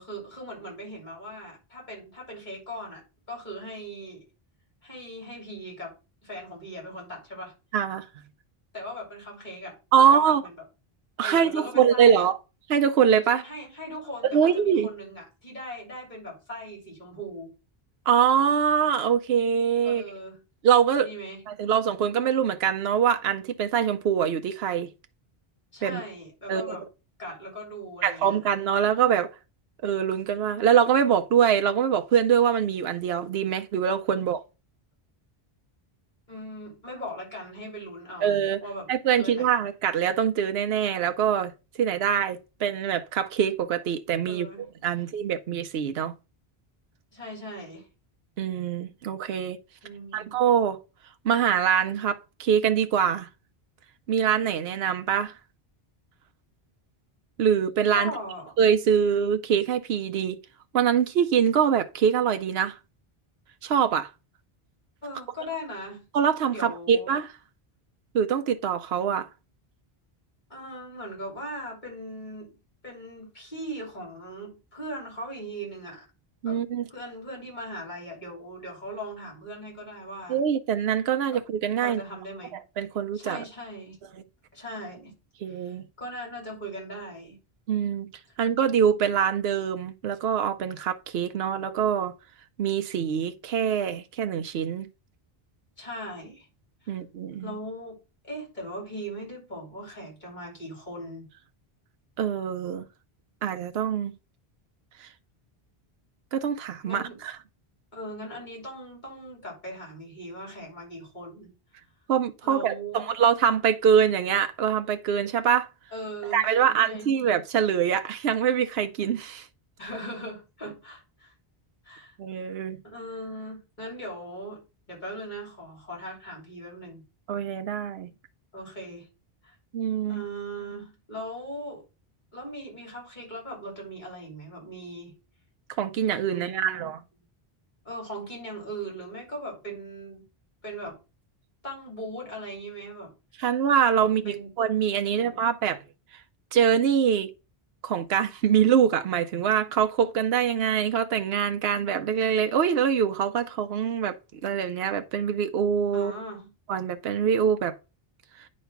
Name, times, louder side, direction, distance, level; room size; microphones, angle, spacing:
voice 1, 0.0-3.0 3.3-4.2 4.8-5.9 6.2-7.5 8.7-10.5 11.2-12.3 13.3-17.5 19.8-20.4 21.0-21.4 25.7-26.8 27.2-28.4 34.1-34.2 36.3-38.9 39.2-39.5 44.3-44.7 44.9-45.0 47.1-47.9 49.8-50.4 57.9-58.5 65.0-66.0 66.5-67.1 70.5-72.6 72.8-76.0 76.5-76.6 76.9-80.4 81.3-81.4 81.7-82.6 83.1-84.0 84.5-85.1 85.4-87.4 95.8-96.5 96.8-97.0 97.4-98.0 98.2-101.3 106.8-107.2 107.9-111.5 112.4-113.1 115.9-117.1 119.8-121.3 121.8-122.2 122.8-124.6 124.9-127.0 128.5-129.1 129.4-129.6 130.1-131.8 132.3-135.1 136.3-136.9 137.9-140.2 140.6-141.0 141.6-143.1 143.4-143.5 144.0-144.5 145.0-145.4 155.9-156.5, equal, 45° left, 3.5 m, -39 dB
voice 2, 7.7-8.1 9.9-10.4 11.2-12.4 12.7-13.4 14.3-14.9 18.1-20.0 20.6-21.1 21.5-24.9 25.8-26.0 26.5-26.8 28.0-29.3 29.8-34.4 38.2-38.6 38.9-41.5 41.8-44.5 44.8-46.1 48.4-49.6 50.1-50.8 51.2-53.3 54.1-55.3 57.4-58.1 58.6-60.4 60.7-62.8 63.6-64.1 66.1-67.3 68.1-69.3 76.4-76.9 80.3-82.0 82.8-83.4 85.4-85.8 87.7-88.1 88.4-92.1 92.6-94.9 96.9-97.5 102.2-102.8 103.4-104.1 105.0-105.1 106.3-107.4 112.1-115.7 116.3-119.5 122.2-122.8 127.3-128.1 129.7-130.2 135.8-137.0 143.4-145.8 146.5-147.3 147.8-154.2 154.4-156.1 156.7-157.8, right 8 dB, 85° right, 0.9 m, -24 dB
9.2 x 3.2 x 5.7 m
omnidirectional pair, 1.0 m